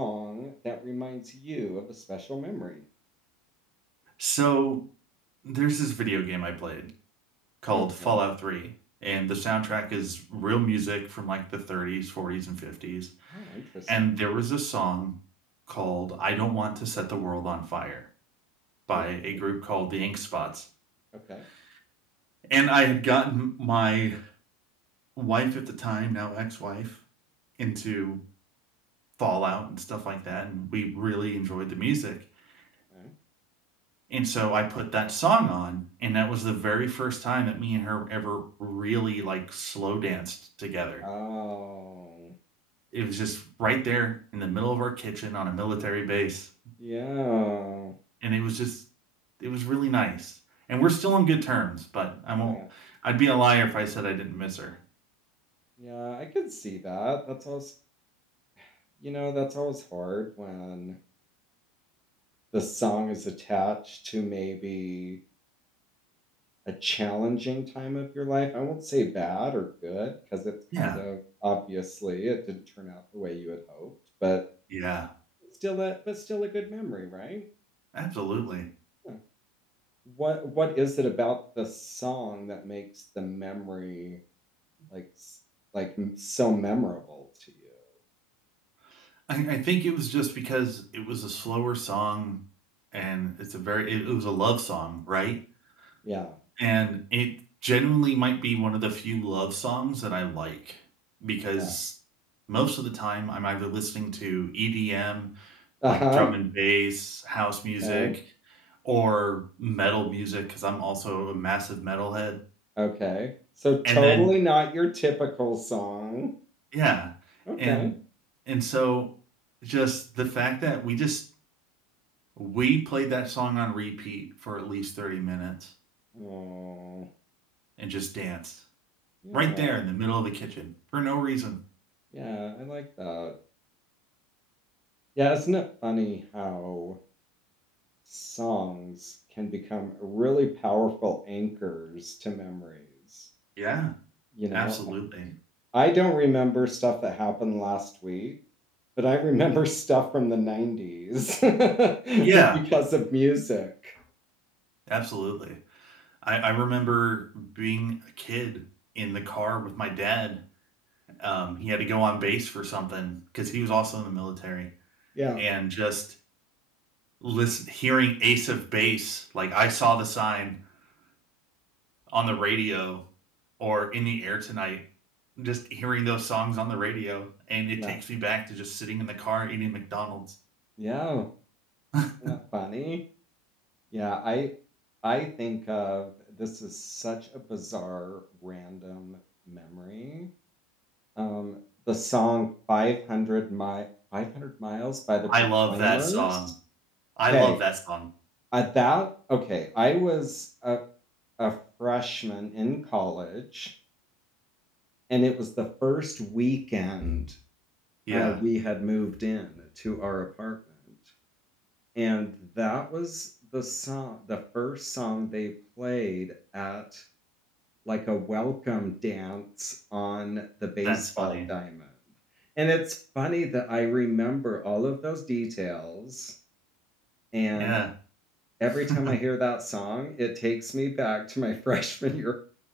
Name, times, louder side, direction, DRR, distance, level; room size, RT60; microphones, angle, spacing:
voice 1, 0.0-2.8 7.7-7.8 13.3-13.9 18.9-19.0 21.3-21.4 33.0-33.1 41.0-42.3 46.8-47.9 52.4-52.7 55.8-57.7 58.6-58.7 59.0-60.9 62.5-65.2 66.8-73.9 74.2-74.4 75.6-77.4 79.0-79.2 80.2-82.8 83.2-84.2 84.9-85.3 85.7-87.3 87.7-87.8 96.1-96.3 101.5-101.7 105.8-106.3 107.8-108.1 112.8-113.3 113.6-116.3 117.5-117.9 126.1-127.1 129.2-129.7 132.1-133.3 135.2-137.0 138.1-142.8 143.1-143.3 144.4-144.8 145.7-148.3 149.0-153.9 165.2-165.4 177.8-178.0 180.8-181.3 182.2-183.0 183.9-184.5 185.0-186.1 186.4-189.2 189.5-190.3 191.2-191.6 191.9-193.9 194.1-195.3 195.7-196.3 197.3-197.6 198.5-200.8 201.4-203.7 205.1-207.3 208.1-210.6 211.9-213.3 213.5-215.5 215.8-217.0 217.9-221.8 222.6-226.3 227.3-227.7 228.6-232.3, equal, 10° right, 2 dB, 1.4 m, -29 dB
voice 2, 4.2-4.8 5.4-6.9 7.6-8.7 9.0-15.1 15.7-18.0 18.9-20.6 21.4-21.6 22.5-24.3 25.2-27.0 27.6-28.2 29.2-32.2 34.1-41.0 42.9-46.5 48.2-48.8 49.4-50.4 50.7-54.8 70.7-71.0 74.7-75.1 77.9-78.7 88.9-92.4 92.9-95.4 96.6-97.3 97.6-100.8 101.2-101.9 102.5-105.6 105.9-108.1 108.8-112.4 113.8-114.3 116.7-117.1 117.6-117.9 118.5-119.1 119.6-121.2 122.4-125.7 127.8-128.6 129.3-131.6 143.6-143.9 144.5-145.3 152.2-152.6 154.9-158.6 158.9-160.4 161.2-164.7 165.4-166.0 167.2-170.5 172.1-173.0 173.6-174.8 175.4-180.2 181.9-182.1 195.3-196.5 197.2-198.1 208.1-208.4 220.8-221.5 227.6-227.9 228.9-229.1, right 6 dB, 45° right, 2 dB, 2.6 m, -28 dB
8.6 x 4.0 x 5.6 m, 0.36 s
hypercardioid pair, 85°, 0 cm